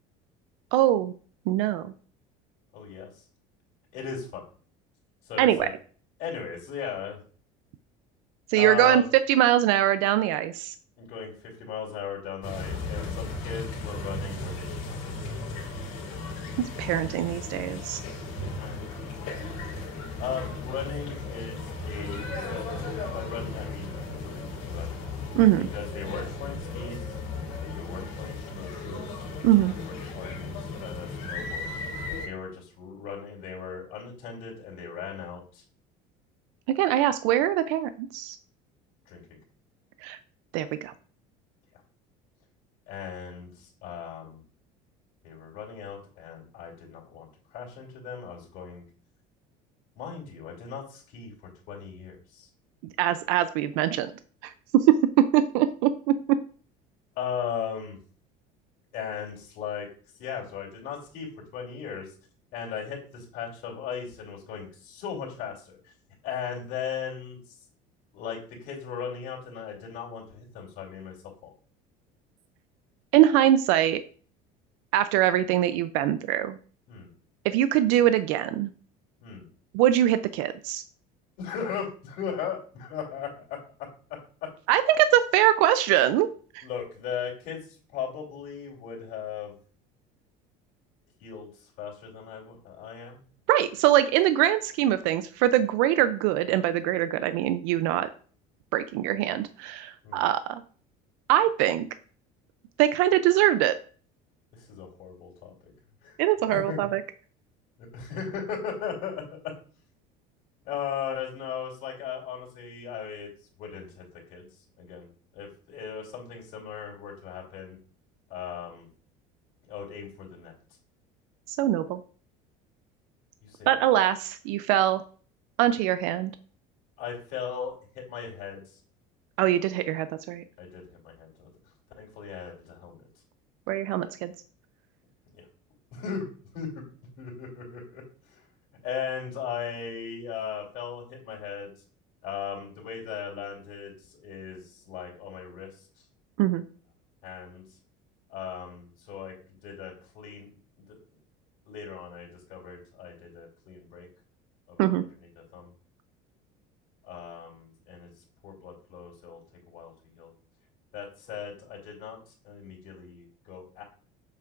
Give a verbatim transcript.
Oh, no. Oh, yes. It is fun. So it's like Anyway. anyways, yeah. So you're going Um fifty miles an hour down the ice. I'm going fifty miles an hour down the ice, and some kids were running for me. It's parenting these days. Uh, running is a so by running I mean run Mhm. because they weren't wearing skis, they weren't wearing snowshoes, Mhm. they weren't wearing s uh, snowboards. They were just r running, they were unattended, and they ran out Again, I ask, where are the parents? drinking. There we go. Yeah. And, um, they were running out, and I did not want to crash into them. I was going mind you, I did not ski for twenty years. As as we've mentioned. Um, and s like s yeah, so I did not ski for twenty years, and I hit this patch of ice and was going so much faster. And then s like, the kids were running out, and I did not want to hit them, so I made myself fall. In hindsight, after everything that you've been through, Hmm. if you could do it again, Hmm. would you hit the kids? I think it's a fair question. Look, the kids probably would have healed faster than I would I am. Right, so, like, in the grand scheme of things, for the greater good, and by the greater good, I mean you not breaking your hand, Hmm. uh, I think they kinda deserved it. This is a horrible topic. It is a horrible topic. Uh, no, it's like, uh, honestly, I it's wouldn't hit the kids again. If if something similar were to happen, um, I would aim for the net. So noble. You say But that. alas, you fell onto your hand. I fell, hit my head. Oh, you did hit your head, that's right. I did hit my head, uh, thankfully, I had a helmet. Wear your helmets, kids. Yeah. And I, uh, fell, hit my head. Um, the way that I landed is, like, on my wrist. Mhm. And, um, so I did a clean d later on, I discovered I did a clean break of Mhm. underneath the thumb. Um, and it's poor blood flow, so it'll take a while to heal. That said, I did not immediately go a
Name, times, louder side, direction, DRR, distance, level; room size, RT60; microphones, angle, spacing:
voice 1, 0.7-1.1 1.5-1.9 5.4-5.7 8.5-9.0 9.3-10.7 16.8-18.0 25.3-25.7 29.4-29.7 36.8-38.4 40.0-40.2 40.5-40.9 53.0-54.1 54.4-54.5 54.8-54.9 55.3-55.9 73.1-74.0 74.9-76.6 77.4-78.7 79.7-80.8 84.7-86.3 86.5-86.6 93.5-98.1 98.7-100.6 101.3-101.9 102.8-103.7 106.2-107.0 121.5-122.0 123.7-125.0 125.6-126.3 129.4-130.4 133.7-134.3 146.4-146.6 154.8-155.0, right 13 dB, 85° right, 12 dB, 0.5 m, -23 dB
voice 2, 2.7-3.2 3.9-4.4 5.2-5.7 6.2-7.2 8.5-9.0 11.0-15.5 18.5-19.6 19.9-22.7 23.0-25.0 25.7-27.1 27.7-29.2 29.7-31.7 32.2-35.6 39.1-39.4 42.9-44.4 45.2-48.8 50.0-51.3 51.7-52.5 57.2-58.0 58.9-59.9 60.2-62.1 62.5-65.9 66.2-67.6 68.1-71.5 76.9-77.1 79.2-79.5 81.4-84.5 86.6-89.6 91.2-93.2 100.0-100.2 104.5-105.7 106.0-106.2 106.5-106.8 107.8-109.5 110.6-113.3 113.6-114.0 114.3-114.5 114.8-115.1 115.3-117.8 118.3-118.9 119.6-120.5 123.4-123.7 127.0-128.8 130.6-131.5 132.0-133.0 135.3-135.4 135.9-136.8 137.2-138.4 138.8-141.7 142.2-145.9 147.2-147.6 148.3-151.0 151.7-154.1 154.7-155.1 155.5-155.7 157.0-158.1 158.4-159.4 159.7-160.3 160.9-163.8, left 7 dB, 60° left, -2 dB, 2.8 m, -38 dB
sound 1, 12.4-32.3, left 3 dB, 80° left, 2.6 m, -36 dB
7.5 x 5.8 x 2.5 m, 0.42 s
cardioid pair, 160°, 17 cm